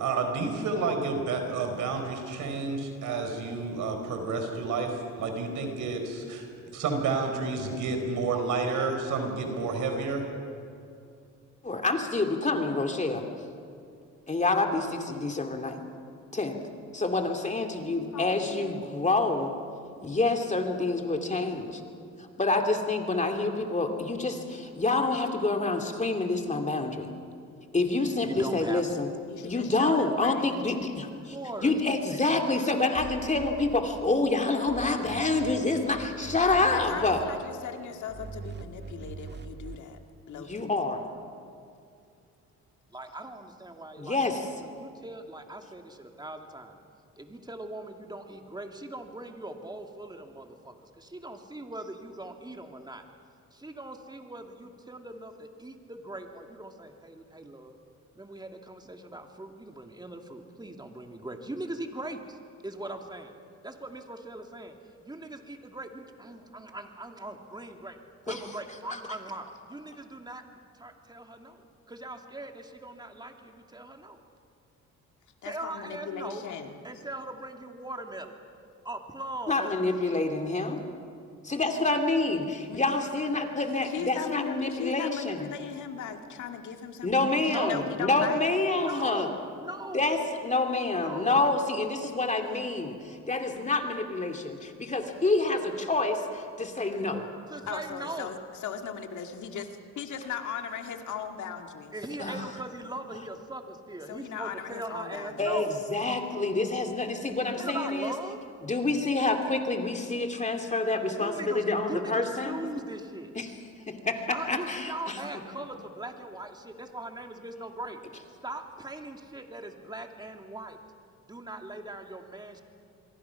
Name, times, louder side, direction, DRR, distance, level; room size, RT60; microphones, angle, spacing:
voice 1, 0.0-10.2, right 4 dB, 80° right, 5 dB, 4.5 m, -30 dB
voice 2, 11.6-13.2 14.3-15.8 16.3-16.6 16.9-19.6 20.0-21.8 22.4-27.1 27.7-29.1 29.4-31.3 31.6-37.2 40.4-41.0 44.0-44.5 68.3-68.4 68.9-69.0 79.5-80.8 81.4-85.5 87.0-89.3 89.9-97.3 102.2-102.4 105.4-108.1 108.6-112.6 113.4-113.5 113.9-115.2, left 3 dB, 25° left, 4 dB, 2.6 m, -27 dB
voice 3, 18.1-18.8 28.6-28.7 29.3-30.5 36.6-40.0 40.3-40.8 75.4-76.8 81.8-81.9 82.7-83.1 83.8-88.6 94.6-94.7 97.7-99.7 100.0-101.9 104.1-105.5, left 7 dB, 75° left, 5 dB, 2.1 m, -38 dB
voice 4, 28.2-29.1 31.3-31.8 42.9-44.2 44.6-46.8 47.2-53.1 53.5-57.8 58.2-62.4 62.6-63.4 63.6-64.7 65.0-68.0 68.2-70.4 70.7-74.2 75.4-76.4 76.8-78.4 78.8-80.2 87.4-87.9 88.8-90.1 91.0-91.4 97.5-98.3 101.9-105.7 107.6-108.4 111.2-113.3 114.3-118.0 118.4-120.8 121.3-122.6, right 2 dB, 15° right, 4 dB, 2.5 m, -40 dB
sound 1, 32.9-34.3 34.7-37.5 38.1-39.8, right 4 dB, 35° right, 1.6 m, -43 dB
27.0 x 22.5 x 5.9 m, 2.5 s
cardioid pair, 90°, 30 cm